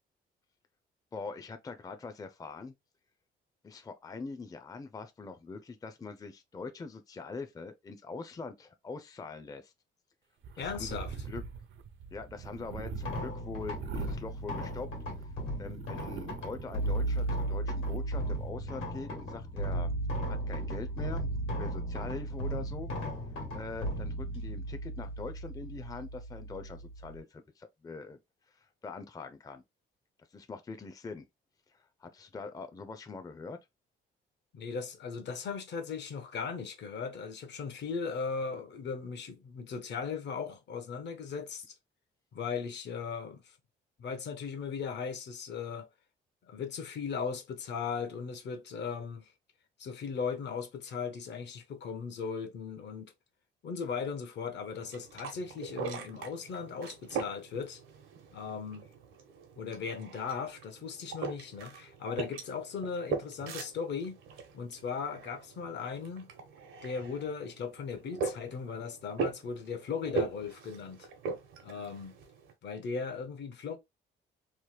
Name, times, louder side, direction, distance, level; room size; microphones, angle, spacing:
voice 1, 1.1-2.7 3.6-9.7 10.5-11.0 11.3-11.4 12.1-14.9 15.6-19.9 20.3-22.9 23.5-28.2 28.5-29.6 30.2-31.3 31.7-33.6, left 4 dB, 20° left, 0.4 m, -43 dB
sound 1, 10.4-15.2 15.6-18.0, right 6 dB, 70° right, 0.6 m, -44 dB
voice 2, 10.6-11.1 34.5-41.8 42.3-43.6 44.0-45.9 46.4-49.3 49.8-53.1 53.6-57.8 58.3-58.9 59.6-64.2 64.5-66.3 66.8-71.1 71.6-72.2 72.6-73.8, left 5 dB, 60° left, 0.7 m, -38 dB
sound 2, 12.9-27.2, right 1 dB, 85° left, 1.4 m, -35 dB
drinking water, 54.7-72.5, right 4 dB, 85° right, 1.0 m, -41 dB
3.0 x 2.1 x 3.2 m
cardioid pair, 90°, 20 cm